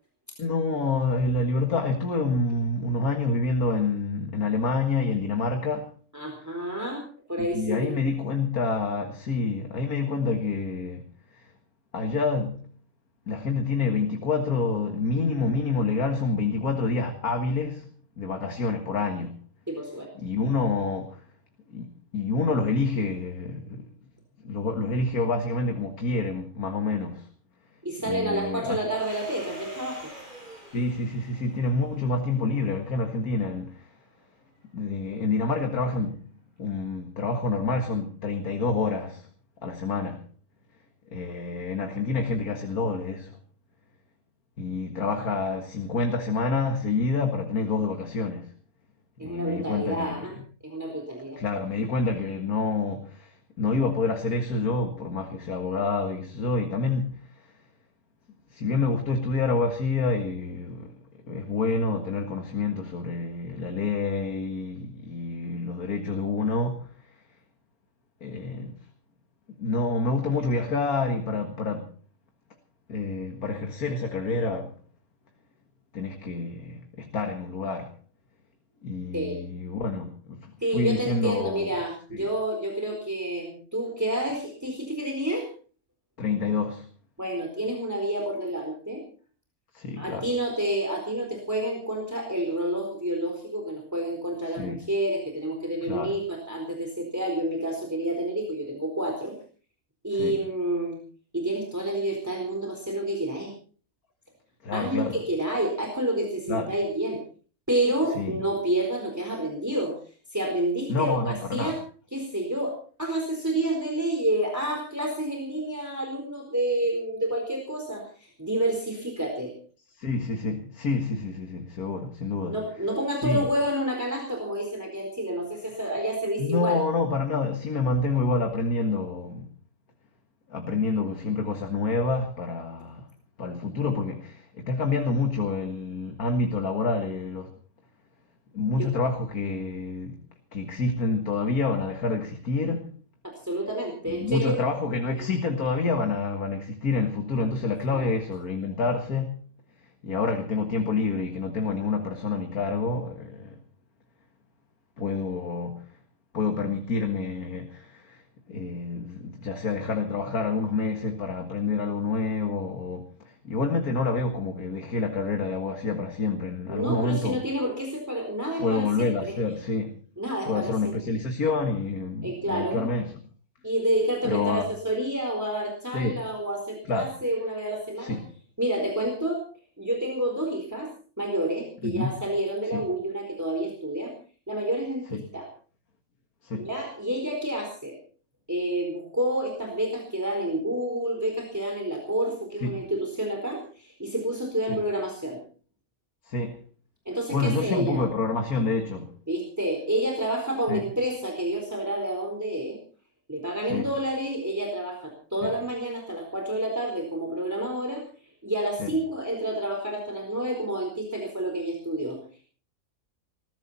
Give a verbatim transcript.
No, en la libertad, estuve un- unos años viviendo en, en Alemania y en Dinamarca Ajá, por y ahí eso. me di cuenta, sí, ahí me di cuenta que allá la gente tiene veinticuatro mínimo, mínimo legal, son veinticuatro días hábiles de vacaciones por año. Sí, por supuesto. Y uno, y, y uno los elige, los, los elige básicamente como quieren, más o menos. Y salen a las Eh, cuatro de la tarde a la pie, cualquier trabajo. sí, sí, sí, sí, sí, tienen mucho más tiempo libre acá en Argentina. En, de- en Dinamarca trabajan, un trabajo normal son treinta y dos horas a la semana. Eh, en Argentina hay gente que hace el doble de eso. Y trabaja cincuenta semanas seguidas para tener dos de vacaciones. Es Y una me di cuenta brutalidad, que, ¿eh? Es una brutalidad. claro, me di cuenta que no, no iba a poder hacer eso yo, por más que sea abogado y qué sé yo. Y también, si bien me gustó estudiar abogacía, y es bueno tener conocimiento sobre la ley y los derechos de uno, eh, no, me gusta mucho viajar y para, para, eh, para ejercer esa carrera tenés que estar en un lugar. Sí. Y bueno, Sí, fui yo te entiendo. diciendo, Mira, sí, yo, yo creo que tú, ¿qué edad dij- te dijiste que tenías? treinta y dos. Bueno, tienes una vida por delante. Sí, A claro. ti no te, a ti no te juega en contra el reloj biológico que nos juega en contra las Sí, mujeres, que tenemos que tener un claro. hijo hasta antes de siete años. Yo en mi caso quería tener hijos, yo tengo cuatro. Y, Sí, mm, y tienes toda la libertad del mundo para hacer lo que queráis. Haz claro, lo claro. que queráis, haz con lo que te Claro. sintáis bien, pero Sí. no pierdas lo que has aprendido. Si aprendiste No, no, para abogacía, nada. qué sé yo, haz asesorías de leyes, haz clases en línea a alumnos de, de cualquier cosa. Diversifícate. Sí, sí, sí. Sí, sí, sí, sí, sí, seguro, sin duda. No, no pongas todos los Sí. huevos en una canasta, como dicen aquí en Chile. No sé si eso- allá se dice igual. No, no, para nada. Sí me mantengo igual aprendiendo, aprendiendo siempre cosas nuevas para, para el futuro, porque está cambiando mucho el ámbito laboral. eh, los, Yo, muchos trabajos que, que existen todavía van a dejar de existir absolutamente. y muchos Entre, trabajos que no existen todavía van a, van a existir en el futuro. Entonces la clave es eso, reinventarse. Y ahora que tengo tiempo libre y que no tengo a ninguna persona a mi cargo, eh, puedo, puedo permitirme, eh, ya sea dejar de trabajar algunos meses para aprender algo nuevo. o- Igualmente no la veo como que dejé la carrera de abogacía para siempre. En algún no, pero si no momento tiene por qué ser para... Nada es puedo para volver a siempre. hacer, sí. Nada es Puedo para hacer una siempre. especialización Eh, y dedicarme claro. a eso. Y dedicarte a prestar Pero asesoría o a dar sí, charla o a hacer claro, clase una vez a la semana. sí. Mira, te cuento, yo tengo dos hijas mayores que Ujú. ya salieron de la Sí, U y una que todavía estudia. La mayor es sí, dentista, sí. ¿ya? ¿Y ella qué hace? Eh, buscó estas becas que dan en Google, becas que dan en la Corfu, que es una Sí, institución acá, y se puso a estudiar sí, programación. sí. Entonces, ¿qué Bueno, yo sé hace un poco de ella? programación, de hecho. ¿Viste? Ella trabaja para una Sí, empresa que Dios sabrá de dónde es, le pagan en sí, dólares, ella trabaja todas las sí, mañanas hasta las cuatro de la tarde como programadora y a las sí. cinco entra a trabajar hasta las nueve como dentista, que fue lo que ella estudió.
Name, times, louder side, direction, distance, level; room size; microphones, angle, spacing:
voice 1, 0.4-5.9 7.4-11.5 11.9-12.7 13.3-19.4 20.1-21.2 21.7-23.9 24.4-27.3 28.0-28.8 30.7-33.9 34.7-36.2 36.6-39.3 39.6-40.2 41.1-43.4 44.6-48.5 49.2-50.2 51.4-57.6 58.5-60.9 61.2-67.2 68.2-68.8 69.6-71.9 72.9-74.8 75.9-77.9 78.8-81.7 82.1-82.3 86.2-86.9 89.7-90.3 94.5-94.8 95.8-96.1 100.1-100.4 104.6-105.2 106.5-106.7 108.1-108.4 110.9-111.8 119.9-122.6 123.2-123.5 126.4-129.5 130.5-133.1 133.4-137.6 138.5-140.2 140.5-143.0 144.1-149.4 150.0-153.6 155.0-155.9 156.3-158.2 158.5-167.4 168.6-170.0 170.4-173.2 174.2-174.7 175.9-176.2 176.9-177.1 178.0-178.3 181.8-182.1 182.7-182.9 185.1-185.2 186.4-186.7 192.6-192.9 194.7-194.8 196.2-196.6 197.3-199.1 200.7-200.8 203.7-203.9 205.4-205.5 208.8-208.9, left 3 dB, 90° left, 2.3 m, -28 dB
voice 2, 6.1-7.0 7.3-7.9 19.7-20.1 27.8-30.0 41.5-41.6 49.2-50.3 50.6-51.4 79.1-79.4 80.6-85.5 87.2-89.0 90.0-99.3 100.0-101.0 101.3-103.5 104.7-107.2 107.7-109.9 110.3-111.8 112.1-119.5 122.5-126.8 138.8-138.9 143.2-144.6 145.2-145.3 147.9-148.1 166.7-169.3 170.2-171.0 172.2-172.8 173.6-178.2 178.6-179.4 179.8-180.9 181.2-184.1 184.5-185.5 186.6-188.0 188.5-195.4 197.1-198.0 199.3-202.8 203.3-208.0 208.4-212.2, right 1 dB, 10° right, 4.2 m, -29 dB
Domestic sounds home sounds, 29.0-33.4, equal, 35° right, 6.3 m, -45 dB
20.5 x 16.0 x 4.2 m
omnidirectional pair, 1.5 m